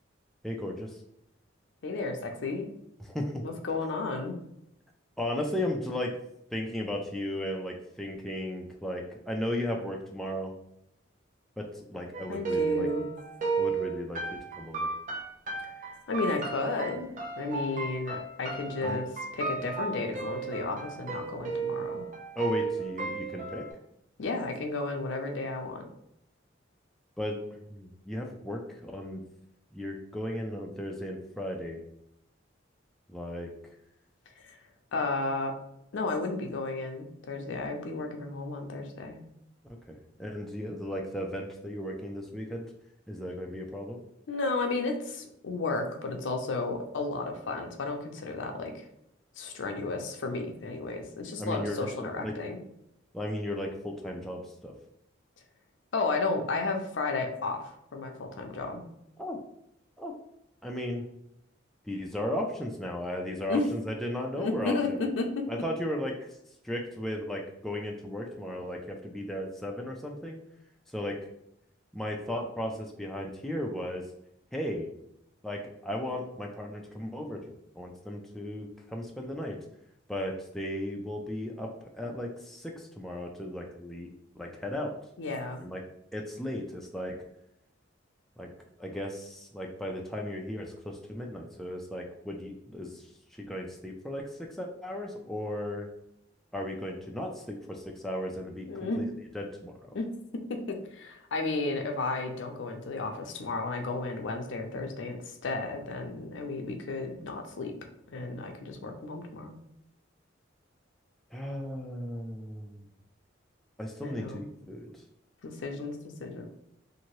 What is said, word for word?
Hey, gorgeous. Hey there, sexy. What's going on? Honestly, I'm just like thinking about you and like thinking like I know you have work tomorrow, but like I I would really like do. I would really like you to come over. I mean, I could. I mean, I could just pick a different day to go into the office and not go in tomorrow. Oh wait, so you you can pick, Yeah, I can go in whatever day I want. but you have work on you're going in on Thursday and Friday. Like, Uh, no, I wouldn't be going in Thursday. I'd be working from home on Thursday. okay. And you like the event that you're working this weekend, is that going to be a problem? No, I mean, it's work, but it's also a lot of fun, so I don't consider that like strenuous for me, anyways. It's just I a lot mean, of you're social like interacting. I mean, you're like full-time job stuff. Oh, I don't, I have Friday off for my full-time job. Oh, oh. I mean, these are options now. Uh, these are options I did not know were options. I thought you were like strict with like going into work tomorrow, like you have to be there at seven or something. So like my thought process behind here was, hey, like I want my partner to come over. To, I want them to come spend the night, but they will be up at like six tomorrow to like leave, like head out. Yeah. And like it's late. It's like like I guess like by the time you're here, it's close to midnight. So it's like, would you is she going to sleep for like six hours, or are we going to not sleep for six hours and be completely dead tomorrow? I mean, if I don't go into the office tomorrow and I go in Wednesday or Thursday instead, then I mean, we could not sleep and I could just work from home tomorrow. Um, I still I need to know. eat food. Decisions, decisions.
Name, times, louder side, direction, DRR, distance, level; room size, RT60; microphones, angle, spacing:
voice 1, 0.4-1.0 3.0-3.4 5.2-6.1 6.5-10.6 11.6-13.1 13.6-14.9 18.8-19.0 22.4-23.7 27.2-27.4 27.7-29.2 29.7-31.8 33.1-33.5 39.9-42.7 43.1-44.0 51.4-52.4 53.1-54.7 59.2-59.4 60.0-60.1 60.6-61.0 61.8-65.0 65.5-66.3 66.6-70.4 70.9-71.2 71.9-74.0 74.5-74.9 75.4-77.4 77.7-79.6 80.1-84.1 84.4-84.9 85.6-85.8 86.1-87.2 88.4-88.5 88.8-95.9 96.5-100.0 111.3-112.8 113.8-115.0, left 1 dB, ahead, -1 dB, 0.3 m, -35 dB
voice 2, 1.8-2.7 3.4-4.4 12.3-13.1 15.8-22.1 24.2-25.9 34.4-34.6 34.9-35.5 35.9-39.2 44.3-48.8 49.4-52.6 55.9-58.9 63.5-63.6 64.4-65.5 85.2-85.6 98.7-99.0 99.9-100.1 100.5-107.7 108.1-109.6 114.0-114.4 115.4-116.5, left 3 dB, 70° left, 4 dB, 0.5 m, -33 dB
sound 1, 12.1-23.7, right 4 dB, 40° right, 0.6 m, -34 dB
2.8 x 2.6 x 3.0 m, 0.78 s
head